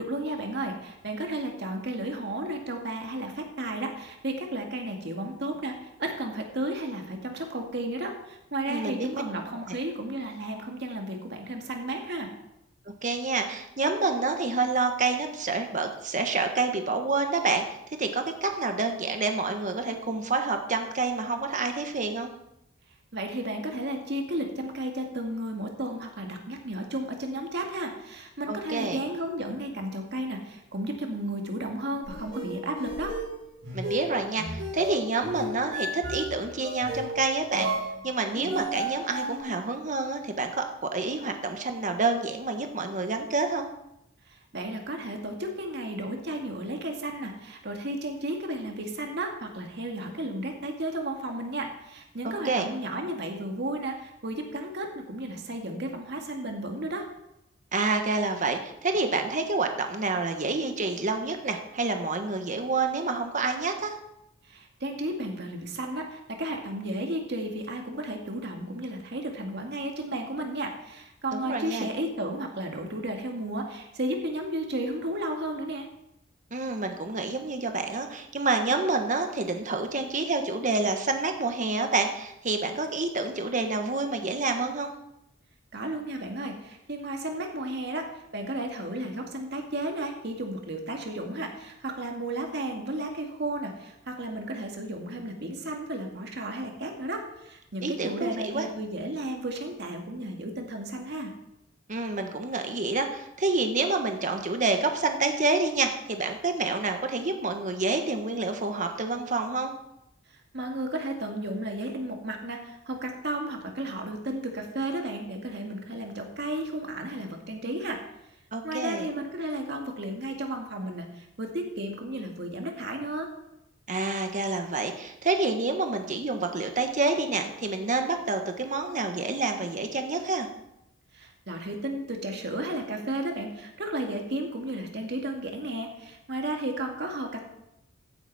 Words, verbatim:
luôn nha bạn ơi. Bạn có thể là chọn cây lưỡi hổ nè, trầu bà hay là phát tài đó, vì các loại cây này chịu bóng tốt nè, ít cần phải tưới hay là phải chăm sóc cầu kỳ nữa đó. Ngoài ra Ừm, mình thì biết chúng còn cách lọc không nè. khí cũng như là làm không gian làm việc của bạn thêm xanh mát ha. OK nha. Nhóm mình á thì hơi lo cây nó sẽ bở sẽ sợ cây bị bỏ quên đó bạn. Thế thì có cái cách nào đơn giản để mọi người có thể cùng phối hợp chăm cây mà không có ai thấy phiền không? Vậy thì bạn có thể là chia cái lịch chăm cây cho từng người mỗi tuần, hoặc là đặt nhắc nhở chung ở trên nhóm chat ha. Mình có thể là OK, dán hướng dẫn ngay cạnh chậu cây nè, cũng giúp cho mọi người chủ động hơn và không có bị áp lực đó. mình biết rồi nha. Thế thì nhóm mình á thì thích ý tưởng chia nhau chăm cây á bạn. Nhưng mà nếu mà cả nhóm ai cũng hào hứng hơn á, thì bạn có gợi ý hoạt động xanh nào đơn giản mà giúp mọi người gắn kết không? Bạn là có thể tổ chức cái ngày đổi chai nhựa lấy cây xanh nè, rồi thi trang trí cái bàn làm việc xanh đó, hoặc là theo dõi cái lượng rác tái chế trong văn phòng mình nha. Những cái hoạt OK. động nhỏ như vậy vừa vui nè, vừa giúp gắn kết cũng như là xây dựng cái văn hóa xanh bền vững nữa đó. À, ra là vậy. Thế thì bạn thấy cái hoạt động nào là dễ duy trì lâu nhất nè, hay là mọi người dễ quên nếu mà không có ai nhắc á? Trang trí bàn về làm việc xanh á là cái hoạt động dễ duy trì, vì ai cũng có thể chủ động cũng như là thấy được thành quả ngay ở trên bàn của mình nha. Còn Đúng ờ, rồi chia nha. sẻ ý tưởng hoặc là đổi chủ đề theo mùa á, sẽ giúp cho nhóm duy trì hứng thú lâu hơn nữa nè. Ừm, mình cũng nghĩ giống như cho bạn á. Nhưng mà nhóm mình á thì định thử trang trí theo chủ đề là xanh mát mùa hè á bạn. Thì bạn có cái ý tưởng chủ đề nào vui mà dễ làm hơn không? Có luôn nha bạn ơi. Thì ngoài xanh mát mùa hè đó, bạn có thể thử là góc xanh tái chế nè, chỉ dùng vật liệu tái sử dụng ha, hoặc là mùa lá vàng với lá cây khô nè, hoặc là mình có thể sử dụng thêm là biển xanh với là vỏ sò hay là cát nữa đó. Những Ý cái tưởng chủ thú đề vị này quá. vừa dễ làm vừa sáng tạo cũng như là giữ tinh thần xanh ha. Ừm, mình cũng nghĩ vậy đó. Thế thì nếu mà mình chọn chủ đề góc xanh tái chế đi nha, thì bạn có cái mẹo nào có thể giúp mọi người dễ tìm nguyên liệu phù hợp từ văn phòng không? Mọi người có thể tận dụng là giấy in một mặt nè, hộp cạc tông hoặc là cái lọ đồ tinh từ cà phê đó bạn, để có thể mình có thể làm chậu cây, khung ảnh hay là vật trang trí ha. OK. Ngoài ra thì mình có thể là gom vật liệu ngay trong văn phòng mình nè, vừa tiết kiệm cũng như là vừa giảm rác thải nữa. À, ra là vậy. Thế thì nếu mà mình chỉ dùng vật liệu tái chế đi nè, thì mình nên bắt đầu từ cái món nào dễ làm và dễ trang nhất ha? Lọ thủy tinh từ trà sữa hay là cà phê đó bạn, rất là dễ kiếm cũng như là trang trí đơn giản nè. Ngoài ra thì còn có hộp cạc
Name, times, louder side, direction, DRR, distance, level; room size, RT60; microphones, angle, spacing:
voice 1, 0.0-12.3 23.1-33.1 44.3-57.0 64.4-75.9 85.7-88.1 88.3-101.3 110.3-118.0 118.6-123.3 131.1-137.5, right 1 dB, 60° right, 3 dB, 2.0 m, -33 dB
voice 2, 8.7-9.2 13.0-17.6 18.0-22.3 28.5-29.0 33.7-37.7 38.0-43.7 52.2-52.7 57.7-64.0 71.3-71.9 76.5-84.9 97.8-98.7 101.9-109.7 118.5-119.1 123.9-130.5, right 3 dB, 40° right, 6 dB, 1.3 m, -28 dB
sound 1, 32.0-39.4, right 1 dB, 80° right, 5.0 m, -34 dB
15.0 x 8.1 x 4.2 m, 0.84 s
head